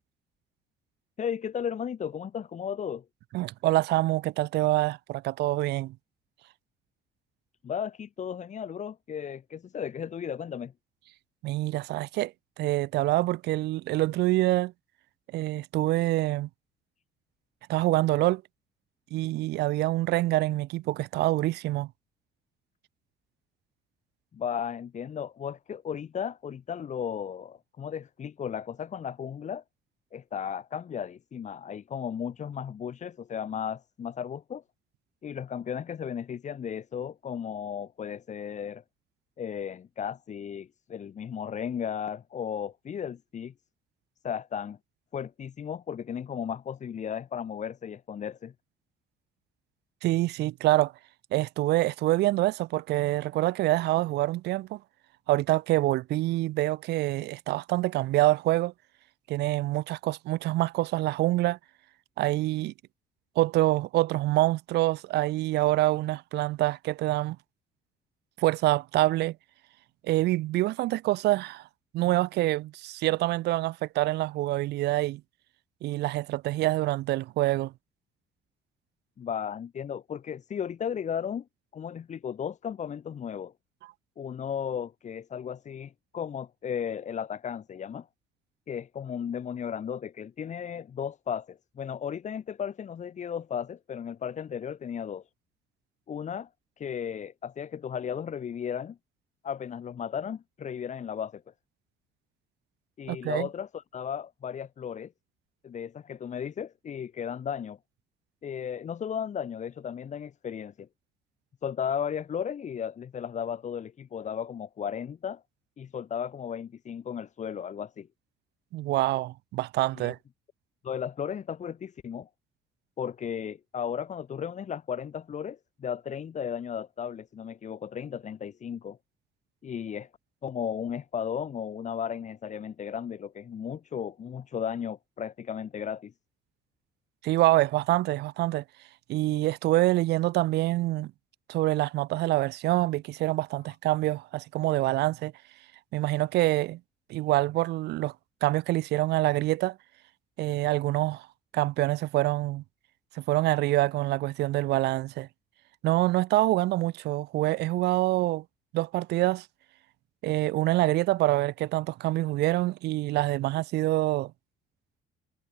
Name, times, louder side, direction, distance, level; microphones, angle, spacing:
voice 1, 1.2-3.0 7.6-10.7 24.3-29.6 30.1-34.6 35.2-38.8 39.4-43.5 44.2-44.8 45.1-48.5 79.2-81.5 81.7-83.5 84.2-88.1 88.7-95.3 96.1-96.5 96.8-99.0 99.4-101.4 103.0-105.1 105.6-107.8 108.4-110.9 111.6-115.4 115.8-118.1 119.9-120.1 120.8-122.3 123.0-129.0 129.6-130.1 130.4-136.1, left 8 dB, 45° left, 7.5 m, -35 dB
voice 2, 3.3-5.9 11.4-12.3 12.6-14.7 15.3-16.5 17.7-18.4 19.1-21.9 50.0-50.9 51.3-54.8 55.3-58.7 59.3-61.6 62.2-62.7 63.4-67.4 68.4-69.4 70.0-71.6 71.9-75.2 75.8-77.7 103.1-103.5 118.7-120.2 137.2-138.6 139.1-141.1 141.5-145.3 145.9-146.8 147.1-148.1 148.4-149.8 150.4-151.3 151.5-152.6 153.1-155.3 155.8-158.4 158.7-159.5 160.2-164.3, right 17 dB, 80° right, 4.1 m, -26 dB
cardioid pair, 110°, 17 cm